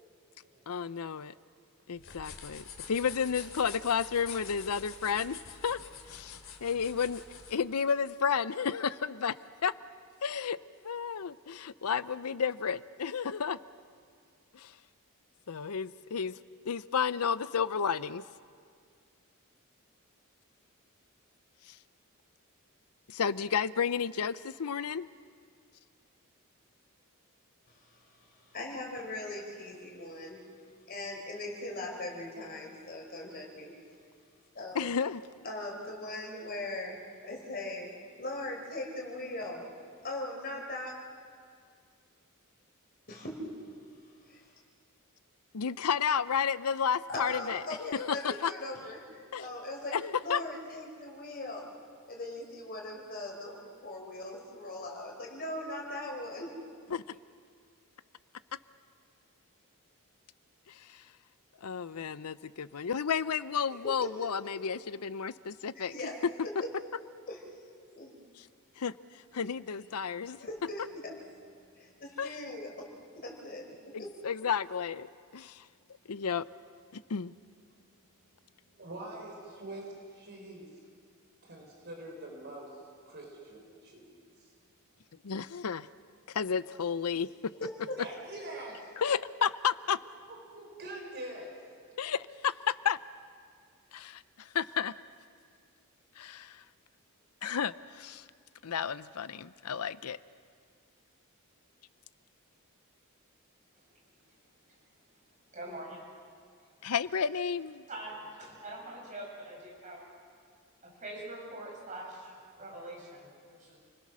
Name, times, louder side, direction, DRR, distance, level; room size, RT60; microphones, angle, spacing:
voice 1, 0.7-1.3 1.9-5.8 6.1-7.2 7.5-9.3 9.6-9.7 10.2-10.6 10.8-13.6 14.5-14.7 15.5-16.4 16.7-18.2 21.7-21.8 23.1-25.1 34.7-35.2 45.5-48.5 49.3-49.5 49.9-50.4 56.9-57.0 60.7-61.0 61.6-65.9 68.4-68.5 68.8-68.9 69.3-70.4 72.2-72.4 74.2-75.1 75.3-75.7 76.1-76.4 76.9-77.3 85.2-85.9 86.3-87.3 89.0-90.0 92.0-93.0 93.9-94.9 96.2-96.6 97.4-98.2 98.6-100.2 106.8-107.8, left 7 dB, 85° left, 16 dB, 0.6 m, -32 dB
sound 1, 2.0-7.6, left 6 dB, 60° left, 2.7 m, -47 dB
voice 2, 27.7-28.0 28.5-30.4 30.9-33.7 34.5-34.9 35.4-37.0 37.2-37.9 38.2-39.7 40.0-40.9 43.1-43.5 44.3-44.5 47.1-49.9 50.2-51.7 52.1-56.5 64.0-64.3 65.7-66.1 66.6-66.7 67.3-67.4 67.9-68.2 70.4-71.1 71.8-72.9 73.1-73.6 74.0-74.1 87.6-88.0, left 1 dB, 45° left, 0 dB, 4.6 m, -40 dB
voice 3, 78.7-79.8 80.1-80.7 81.4-84.1 84.4-84.5 88.0-89.0 90.3-91.5, right 1 dB, 50° right, 0 dB, 4.7 m, -44 dB
voice 4, 105.5-106.0 107.9-110.0 110.8-112.3 112.6-113.3 113.6-113.7, right 1 dB, 35° right, -3 dB, 7.9 m, -43 dB
30.0 x 21.0 x 6.2 m, 2.1 s
head